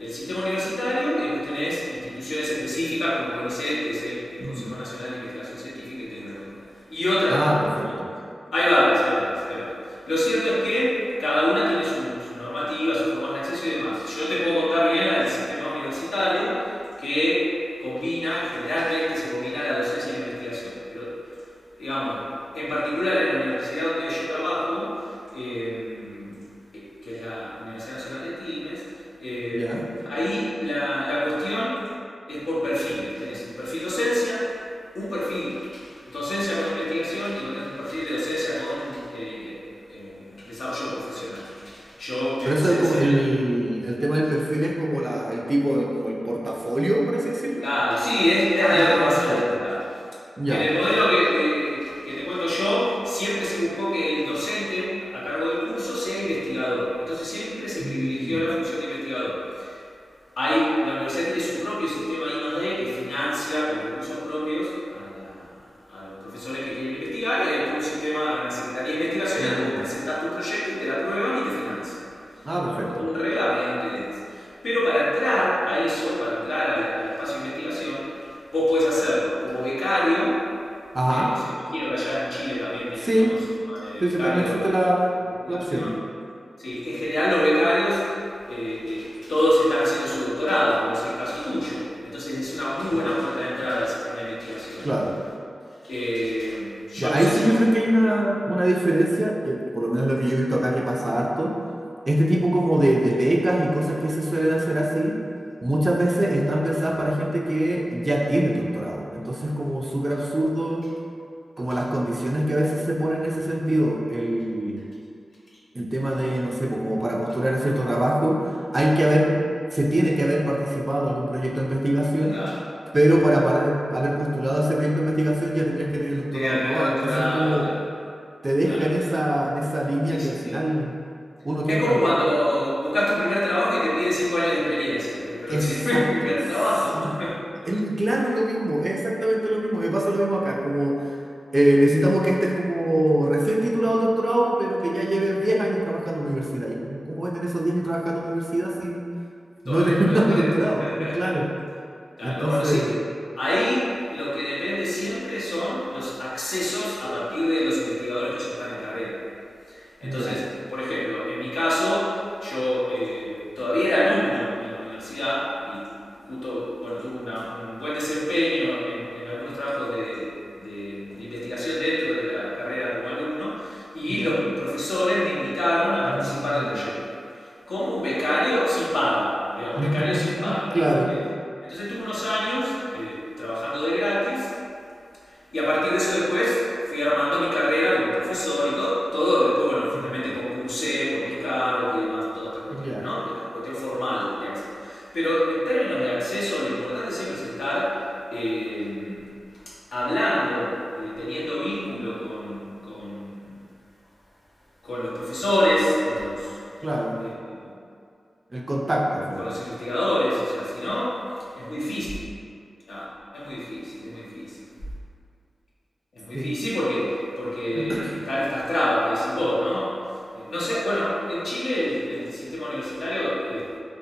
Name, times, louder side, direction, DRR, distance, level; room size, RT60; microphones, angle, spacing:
voice 1, 0.0-6.5 6.9-8.0 8.5-17.5 17.8-21.2 21.8-22.3 22.5-26.4 26.7-28.8 29.2-31.9 32.3-34.5 34.9-43.2 47.6-50.0 50.5-59.8 60.4-65.5 65.9-72.1 72.4-80.5 81.1-81.5 81.7-83.4 83.7-84.7 85.4-86.0 86.6-88.2 88.5-94.9 95.8-97.5 122.3-122.6 126.3-127.8 128.6-128.9 130.1-130.6 131.7-137.4 149.7-150.5 150.8-151.1 152.2-152.9 153.4-159.2 159.7-165.9 166.2-177.1 177.4-181.2 181.7-184.5 185.5-199.3 199.7-203.6 204.8-206.6 207.2-207.3 207.6-207.7 209.4-211.2 211.5-212.3 212.9-214.6 216.1-220.0 220.3-223.7, left 1 dB, 90° left, -7 dB, 0.6 m, -26 dB
voice 2, 4.4-4.7 7.3-7.9 29.5-29.9 42.4-47.6 48.7-49.6 50.4-50.6 57.8-58.4 69.4-69.8 72.4-73.0 80.9-81.3 83.0-83.3 84.0-85.1 85.5-85.9 93.0-93.1 94.8-95.1 97.0-101.6 102.1-105.2 105.6-110.9 111.6-114.9 115.7-119.3 119.7-122.4 122.9-127.7 128.4-130.9 131.4-132.5 135.5-136.3 136.9-137.1 137.7-141.2 141.5-149.0 149.6-151.5 152.2-153.0 160.0-160.4 174.1-174.4 176.1-176.8 179.8-181.2 189.9-190.3 192.7-193.1 206.8-207.2 208.5-209.5 216.3-216.5 217.8-218.2, right 1 dB, 30° right, -2 dB, 0.3 m, -23 dB
2.5 x 2.0 x 2.7 m, 2.3 s
wide cardioid pair, 100°, 0 cm